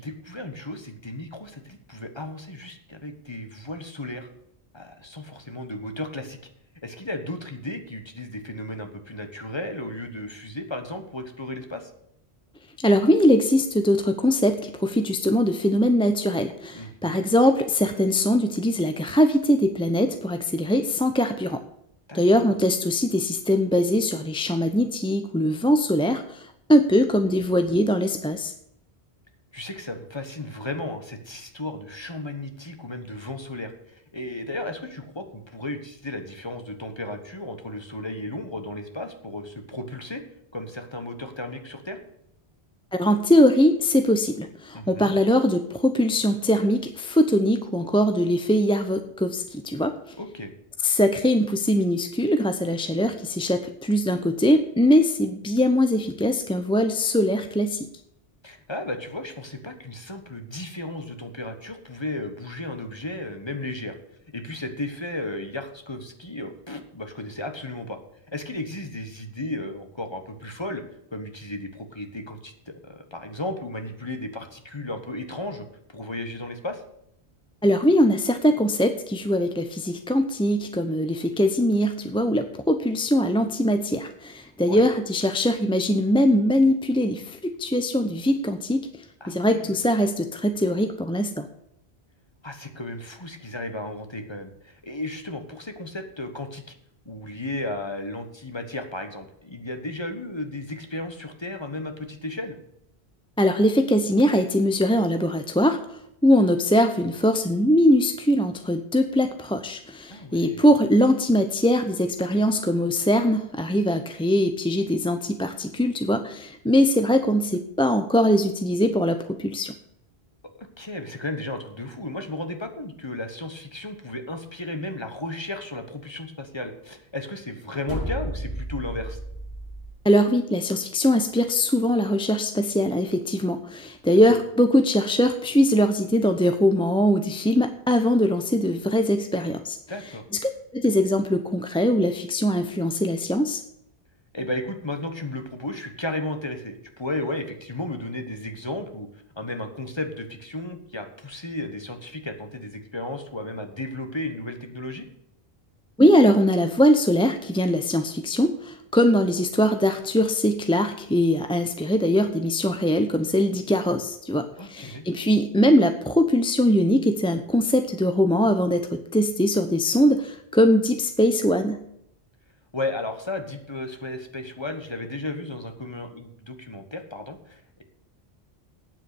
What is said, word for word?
découvert une chose, c'est que des microsatellites pouvaient avancer jusqu'avec des voiles solaires, euh, sans forcément de moteur classique. Est-ce qu'il y a d'autres idées qui utilisent des phénomènes un peu plus naturels au lieu de fusées, par exemple, pour explorer l'espace? Alors oui, il existe d'autres concepts qui profitent justement de phénomènes naturels. Hmm. Par exemple, certaines sondes utilisent la gravité des planètes pour accélérer sans carburant. D'ailleurs, on D'accord. teste aussi des systèmes basés sur les champs magnétiques ou le vent solaire, un peu comme des voiliers dans l'espace. Tu sais que ça me fascine vraiment, hein, cette histoire de champ magnétique ou même de vent solaire. Et d'ailleurs, est-ce que tu crois qu'on pourrait utiliser la différence de température entre le Soleil et l'ombre dans l'espace pour euh, se propulser, comme certains moteurs thermiques sur Terre? Alors en théorie, c'est possible. On Mhm. parle alors de propulsion thermique photonique ou encore de l'effet Yarkovsky, tu vois. Ok. Ça crée une poussée minuscule grâce à la chaleur qui s'échappe plus d'un côté, mais c'est bien moins efficace qu'un voile solaire classique. Ah bah tu vois, je pensais pas qu'une simple différence de température pouvait euh, bouger un objet, euh, même légère. Et puis cet effet euh, Yarkovsky, euh, pff, bah, je connaissais absolument pas. Est-ce qu'il existe des idées euh, encore un peu plus folles, comme utiliser des propriétés quantiques euh, par exemple, ou manipuler des particules un peu étranges pour voyager dans l'espace? Alors oui, on a certains concepts qui jouent avec la physique quantique, comme euh, l'effet Casimir, tu vois, ou la propulsion à l'antimatière. Ouais. D'ailleurs, des chercheurs imaginent même manipuler les fluctuations du vide quantique, mais Ah c'est vrai que tout ouais. ça reste très théorique pour l'instant. Ah, c'est quand même fou ce qu'ils arrivent à inventer quand même. Et justement, pour ces concepts euh, quantiques ou liés à l'antimatière par exemple, il y a déjà eu euh, des expériences sur Terre, même à petite échelle? Alors l'effet Casimir a été mesuré en laboratoire, où on observe une force minuscule entre deux plaques proches. Ah Et ok. pour l'antimatière, des expériences comme au CERN arrivent à créer et piéger des antiparticules, tu vois, mais c'est vrai qu'on ne sait pas encore les utiliser pour la propulsion. Ok, mais c'est quand même déjà un truc de fou. Et moi, je me rendais pas compte que la science-fiction pouvait inspirer même la recherche sur la propulsion spatiale. Est-ce que c'est vraiment le cas ou c'est plutôt l'inverse? Alors oui, la science-fiction inspire souvent la recherche spatiale, hein, effectivement. D'ailleurs, beaucoup de chercheurs puisent leurs idées dans des romans ou des films avant de lancer de vraies expériences. D'accord. Est-ce que tu as des exemples concrets où la fiction a influencé la science? Eh ben écoute, maintenant que tu me le proposes, je suis carrément intéressé. Tu pourrais, ouais, effectivement, me donner des exemples ou un- même un concept de fiction qui a poussé des scientifiques à tenter des expériences ou à même à développer une nouvelle technologie? Oui, alors on a la voile solaire qui vient de la science-fiction, comme dans les histoires d'Arthur C. Clarke et a inspiré d'ailleurs des missions réelles comme celle d'Icaros, tu vois. Ah, Et stylé. puis même la propulsion ionique était un concept de roman avant d'être testé sur des sondes comme Deep Space One. Ouais, alors ça, Deep euh, Swa- Space One, je l'avais déjà vu dans un commun- documentaire, pardon.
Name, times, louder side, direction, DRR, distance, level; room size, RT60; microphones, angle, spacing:
voice 1, 0.0-4.3 4.7-6.4 6.8-11.9 16.7-17.2 22.1-22.6 29.5-40.2 40.5-42.0 44.7-45.2 50.2-50.5 58.4-63.9 64.3-68.0 68.3-70.8 71.1-75.7 75.9-76.8 84.7-84.8 89.2-89.7 92.4-96.6 97.0-102.6 110.1-110.6 120.8-129.2 139.9-140.2 144.3-149.1 149.3-155.1 164.6-165.1 172.7-177.8, left 2 dB, 25° left, 6 dB, 1.4 m, -34 dB
voice 2, 12.8-21.6 22.1-28.5 42.9-49.9 50.8-57.9 77.6-91.5 103.4-119.8 130.0-139.8 140.4-143.6 156.0-171.8, equal, 5° left, 7 dB, 0.6 m, -21 dB
sound 1, 127.9-129.9, right 1 dB, 70° left, 5.0 m, -33 dB
9.1 x 7.9 x 8.3 m, 0.75 s
omnidirectional pair, 1.1 m